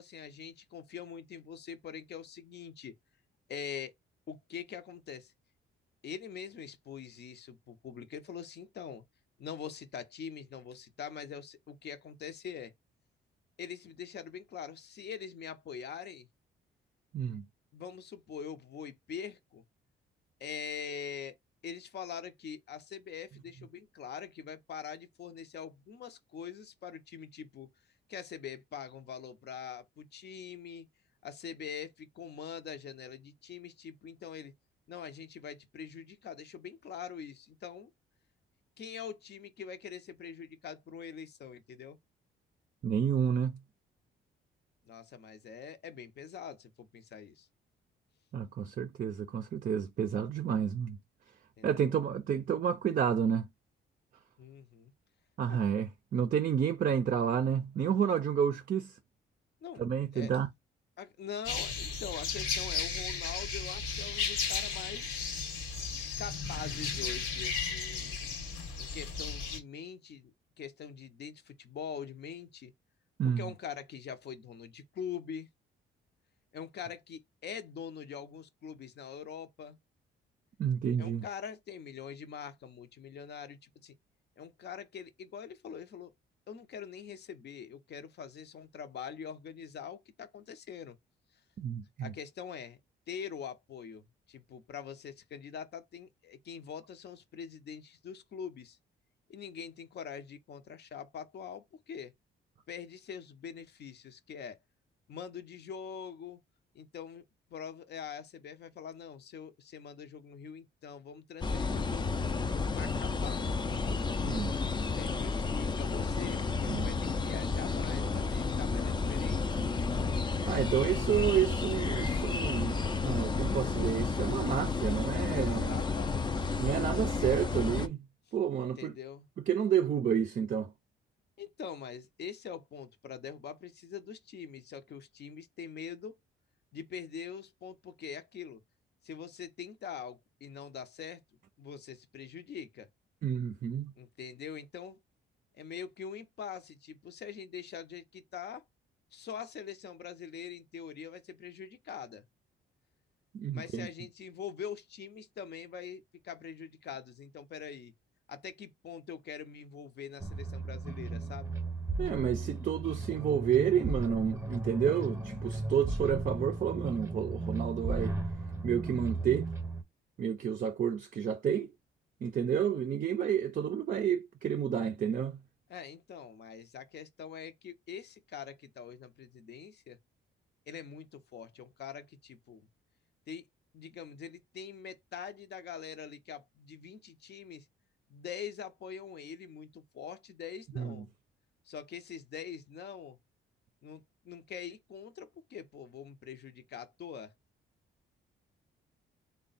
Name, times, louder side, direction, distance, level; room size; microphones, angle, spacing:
voice 1, 0.0-2.9 3.5-3.9 4.3-5.3 6.0-9.0 9.4-12.7 13.6-16.3 17.7-19.6 20.4-21.3 21.6-27.7 28.1-30.9 31.2-34.5 34.9-37.9 38.8-42.0 44.9-47.5 51.6-51.9 54.4-54.9 55.5-55.6 59.6-59.9 60.1-60.4 61.0-65.3 66.2-68.2 68.8-72.7 73.2-75.5 76.5-79.8 81.0-84.0 84.4-86.1 86.5-91.0 92.0-92.8 93.1-98.8 99.3-102.1 102.7-104.6 105.1-106.4 106.7-107.2 107.5-113.4 114.9-119.5 125.3-126.5 128.6-129.3 131.4-136.1 136.7-138.6 139.0-141.2 141.6-142.9 144.0-145.0 145.6-148.6 149.1-152.2 153.5-157.9 158.3-161.5 175.7-180.0 180.7-182.6 183.3-183.4 183.7-187.6 188.1-191.1 191.7-193.2 193.8-197.3, left 7 dB, 55° left, 0.7 m, -44 dB
voice 2, 17.1-17.4 42.8-43.6 48.3-51.0 51.6-53.5 55.4-58.9 59.8-60.5 73.2-73.5 80.6-81.3 91.6-92.1 114.3-114.9 116.7-116.9 120.4-125.8 126.6-128.0 128.3-128.9 129.5-130.7 143.2-143.9 153.3-153.9 162.0-168.1 168.6-169.5 170.2-171.7 172.2-175.4 190.8-191.0, right 8 dB, 45° right, 0.4 m, -30 dB
sound 1, 61.4-69.6, left 5 dB, 85° left, 1.2 m, -35 dB
sound 2, 111.4-127.9, left 4 dB, 25° left, 0.4 m, -31 dB
sound 3, 160.2-169.8, right 3 dB, 15° right, 0.8 m, -36 dB
3.4 x 2.2 x 4.0 m
cardioid pair, 90°, 20 cm